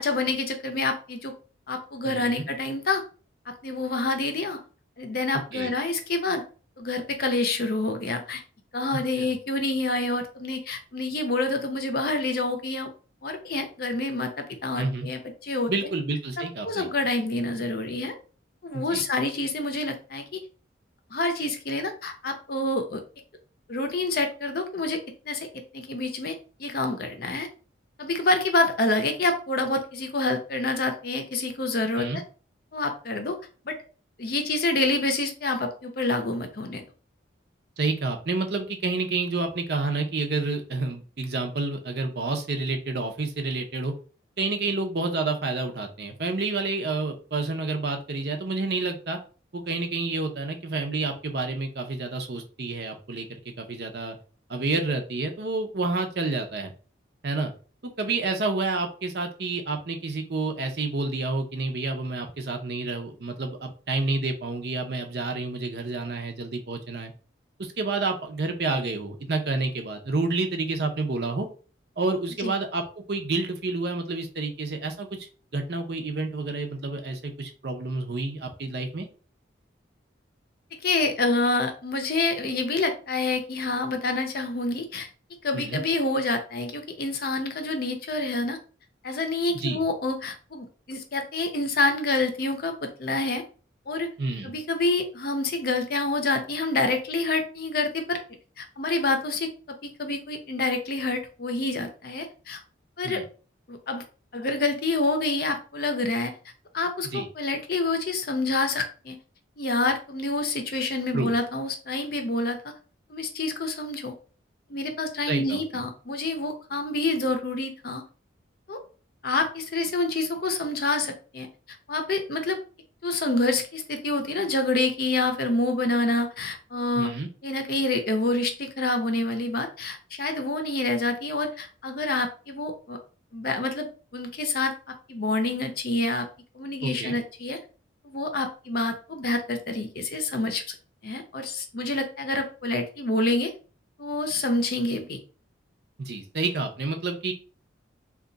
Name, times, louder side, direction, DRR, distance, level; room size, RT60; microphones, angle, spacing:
voice 1, 0.0-1.3 1.7-3.0 3.5-4.6 5.0-6.4 6.8-8.4 8.7-12.9 13.2-15.7 16.6-18.1 18.6-20.4 21.1-23.0 23.7-25.0 25.3-25.5 25.7-26.3 26.6-27.5 28.0-32.2 32.7-33.4 33.7-33.8 34.2-36.8 72.4-72.5 80.8-85.1 85.4-88.6 89.0-93.4 93.9-94.1 94.4-98.2 98.6-102.6 103.0-103.2 103.7-104.0 104.3-106.3 106.7-109.2 109.6-112.6 113.1-114.1 114.7-118.0 118.7-118.8 119.2-121.5 121.9-122.6 123.0-127.1 127.4-133.0 133.3-133.9 134.1-136.3 136.5-137.6 138.0-140.7 141.0-143.5 144.0-145.2, left 2 dB, 50° left, 6 dB, 0.6 m, -27 dB
voice 2, 2.0-2.4 5.5-5.7 9.2-9.3 14.8-15.1 15.7-16.9 18.7-19.0 31.9-32.2 37.8-43.9 44.4-49.2 49.5-54.2 54.5-56.7 57.2-57.5 57.8-67.1 67.6-71.5 72.0-75.3 75.5-79.1 85.5-85.8 89.5-89.8 94.2-94.5 103.0-103.2 107.1-107.3 111.1-111.3 115.3-115.6 126.9-127.3 136.8-137.2 146.0-147.3, right 3 dB, 55° right, 4 dB, 0.6 m, -29 dB
2.7 x 2.3 x 3.9 m, 0.37 s
head